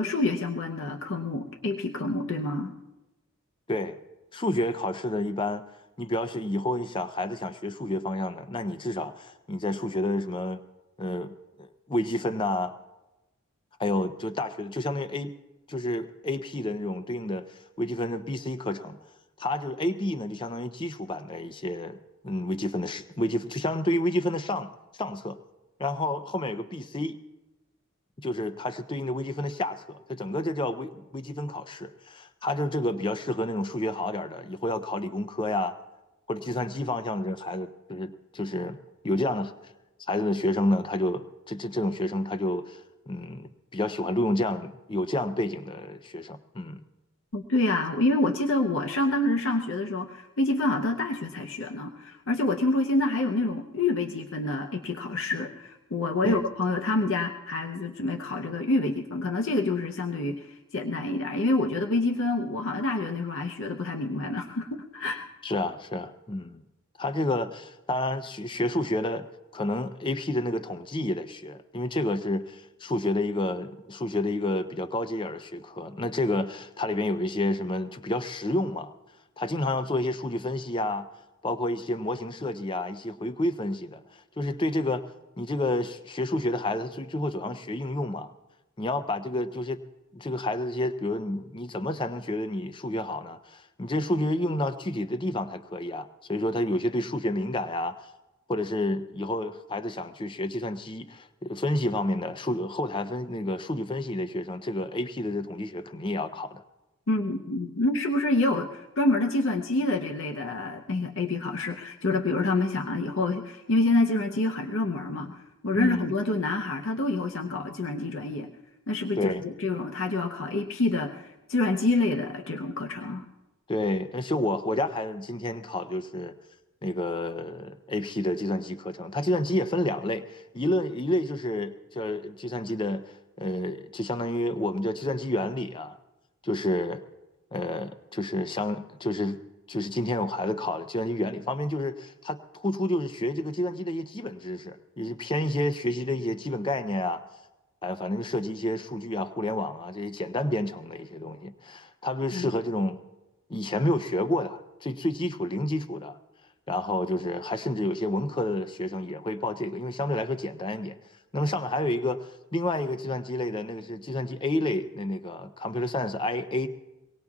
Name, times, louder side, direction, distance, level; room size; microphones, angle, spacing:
voice 1, 0.0-2.7 47.3-65.3 107.1-118.5 118.9-123.2 152.3-152.5, left 2 dB, 65° left, 0.7 m, -27 dB
voice 2, 3.7-4.0 4.3-5.7 6.0-10.6 11.0-12.7 13.8-15.3 15.7-19.0 19.4-22.0 22.2-25.4 25.8-27.2 28.2-35.7 36.3-38.8 39.0-39.5 40.0-46.8 56.2-56.4 65.4-66.6 67.0-69.3 69.5-78.9 79.4-81.1 81.4-88.3 88.8-89.8 90.1-98.0 98.5-106.6 115.7-116.1 119.2-119.5 123.7-126.3 126.8-136.0 136.4-137.0 137.5-139.4 139.7-147.2 147.8-153.0 153.5-156.2 156.7-161.0 161.3-166.7, left 1 dB, 25° left, 0.5 m, -30 dB
24.0 x 18.5 x 2.4 m
head